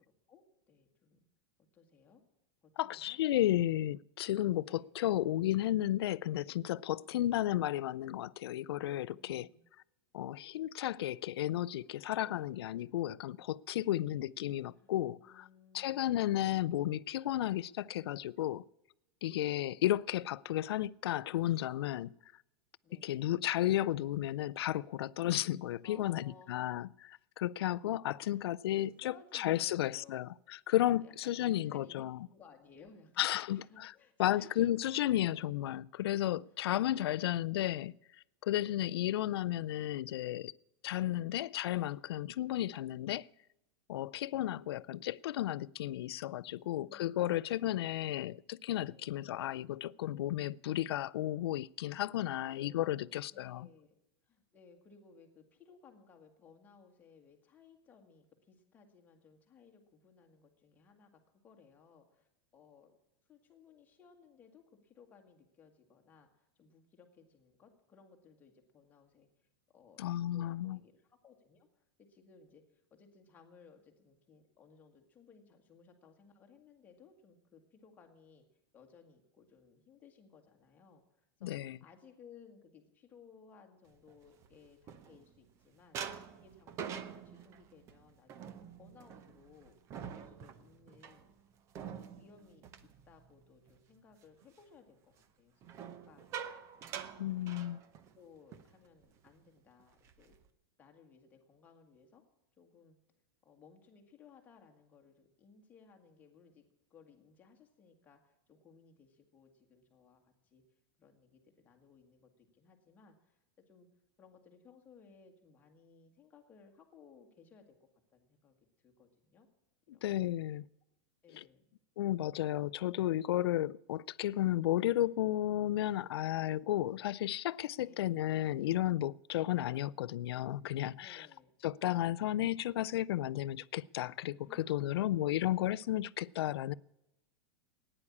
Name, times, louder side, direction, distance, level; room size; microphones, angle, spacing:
voice 1, 0.0-1.3 1.7-2.2 2.6-3.7 4.6-4.9 7.0-7.5 9.1-9.7 12.1-12.5 14.0-14.2 14.8-14.9 15.2-16.4 22.8-23.1 25.8-26.8 28.2-28.5 28.8-30.3 31.0-34.7 38.6-39.0 46.5-48.2 48.9-49.1 52.0-54.0 54.2-61.1 61.4-62.9 63.3-78.5 78.7-89.7 90.1-91.3 91.8-92.6 93.1-96.3 96.7-97.2 97.7-97.8 98.1-100.4 100.8-102.2 102.6-103.0 103.4-106.6 106.9-110.6 111.0-113.4 113.7-113.9 114.2-117.7 118.1-118.6 118.8-119.5 119.9-120.4 121.2-121.7 127.8-128.2 131.0-131.5 134.4-135.4, left 5 dB, 15° left, 1.7 m, -61 dB
voice 2, 2.8-9.5 10.1-15.5 15.7-18.6 19.2-22.1 23.0-30.3 30.7-32.2 33.2-33.9 34.2-37.9 38.4-40.5 40.8-43.3 43.9-53.7 70.0-70.8 81.4-81.8 97.2-97.8 119.9-120.6 121.4-121.5 122.0-131.3 131.6-136.7, left 13 dB, 85° left, 0.4 m, -33 dB
sound 1, 84.1-85.5 85.9-93.8 94.1-94.5 95.6-98.2 98.5-98.7 99.0-99.3 99.8-100.5, right 8 dB, 20° right, 0.7 m, -46 dB
14.5 x 9.9 x 8.5 m
supercardioid pair, 175°, 13 cm